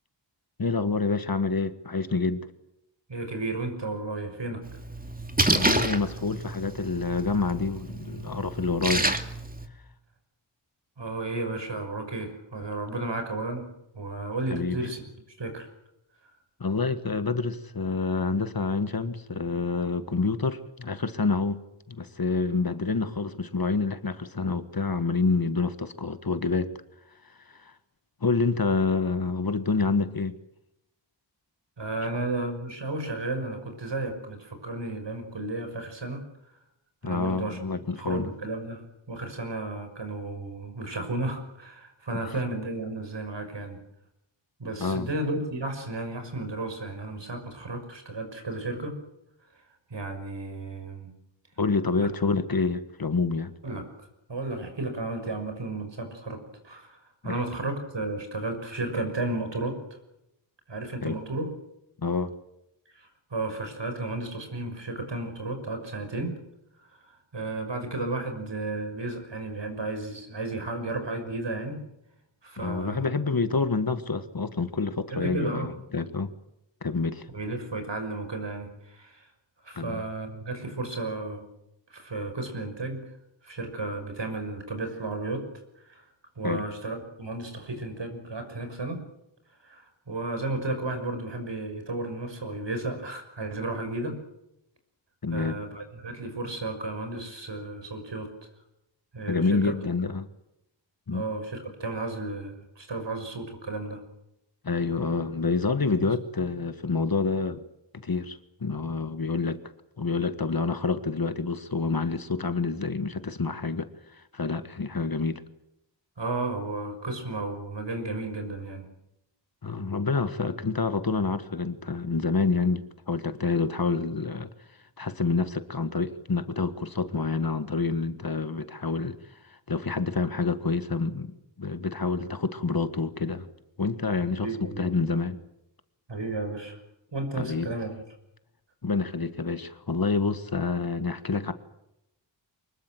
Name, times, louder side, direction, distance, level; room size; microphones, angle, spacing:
voice 1, 0.6-2.5 5.5-9.1 14.5-14.9 16.6-26.7 27.5-27.7 28.2-30.4 37.0-38.3 44.8-45.1 51.6-53.5 57.2-57.4 61.0-61.2 62.0-62.3 72.6-76.3 76.8-77.3 79.7-80.0 86.4-86.6 95.2-95.6 99.3-100.3 101.1-101.2 104.6-107.6 107.9-109.6 110.0-115.4 119.6-124.5 125.0-129.2 129.5-133.5 133.8-134.5 134.8-135.4 137.4-137.7 138.8-141.5, left 4 dB, 50° left, 1.7 m, -28 dB
voice 2, 3.1-4.8 11.0-13.7 13.9-15.0 15.4-15.7 31.8-36.2 37.0-37.6 38.0-43.8 44.6-49.0 49.9-51.1 52.0-52.1 53.6-53.9 54.3-57.0 57.2-59.8 60.7-61.5 62.9-66.4 66.8-71.8 72.4-73.1 75.1-75.7 77.3-79.3 79.6-81.5 81.9-83.0 83.4-85.5 85.8-86.0 86.4-89.0 89.6-94.2 95.3-98.5 99.1-99.7 101.1-104.0 116.2-118.9 134.4-134.9 136.1-136.8 137.1-137.9, right 2 dB, 65° right, 6.1 m, -33 dB
Splash splatter, 4.6-9.7, right 1 dB, 20° right, 2.5 m, -29 dB
24.5 x 21.5 x 7.8 m
wide cardioid pair, 80°, 46 cm